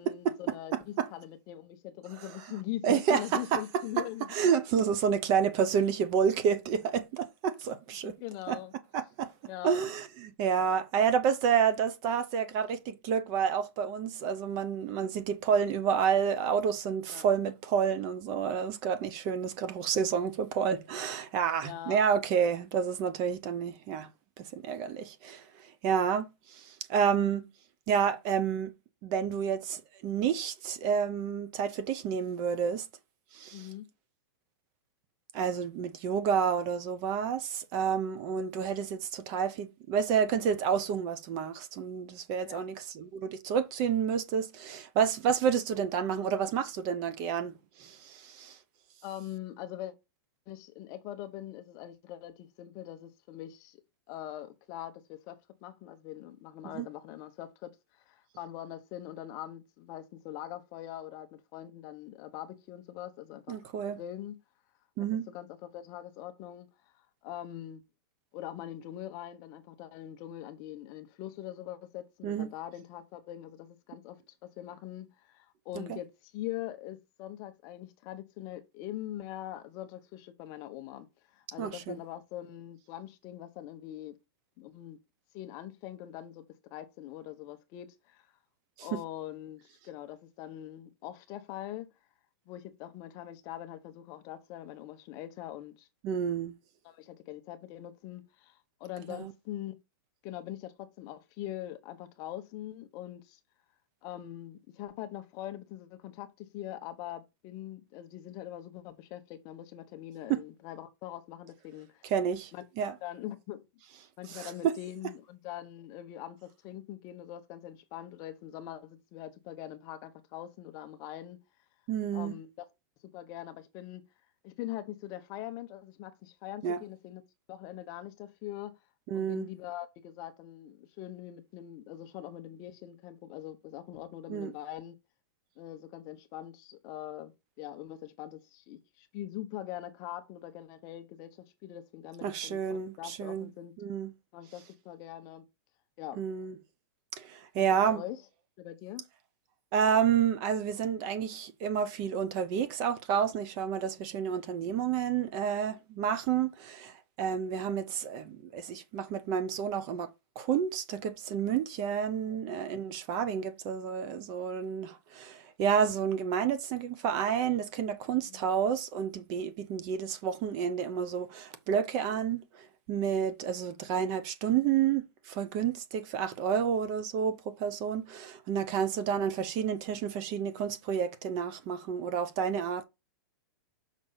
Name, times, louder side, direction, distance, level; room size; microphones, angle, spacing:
voice 1, 0.0-4.3 8.0-8.7 9.5-9.9 17.1-17.3 21.6-22.0 33.5-33.9 42.4-42.6 49.0-49.9 50.5-53.8 54.1-63.6 64.0-64.4 65.0-66.7 67.2-67.8 68.3-81.1 81.3-84.1 84.6-85.0 85.3-86.5 86.7-88.3 88.8-91.9 92.5-95.9 96.8-99.7 100.2-103.4 104.0-112.0 112.5-113.6 114.2-121.4 122.1-122.7 123.1-124.0 124.4-127.2 127.5-128.7 129.1-134.9 135.6-137.3 137.6-143.7 144.3-145.4 146.0-146.2 147.6-148.2 148.6-149.0 162.2-162.4 168.3-168.4, left 13 dB, 30° left, 0.9 m, -42 dB
voice 2, 2.8-3.6 4.0-4.1 4.3-8.2 8.5-8.6 8.9-9.3 9.6-24.1 24.4-27.5 27.9-28.7 29.0-32.9 33.3-33.7 35.3-47.5 47.8-48.6 56.7-56.9 63.5-64.0 65.0-65.3 72.2-72.5 75.8-76.0 81.6-82.0 88.8-89.0 96.0-96.5 99.1-99.3 110.3-110.4 112.0-112.5 112.8-112.9 114.3-114.7 121.9-122.4 126.6-126.8 129.1-129.5 134.3-134.5 142.2-143.5 143.8-144.1 146.2-146.5 147.1-148.0 149.7-160.1 160.4-182.8, right 7 dB, 30° right, 0.7 m, -29 dB
6.3 x 5.4 x 3.9 m
supercardioid pair, 170°, 12 cm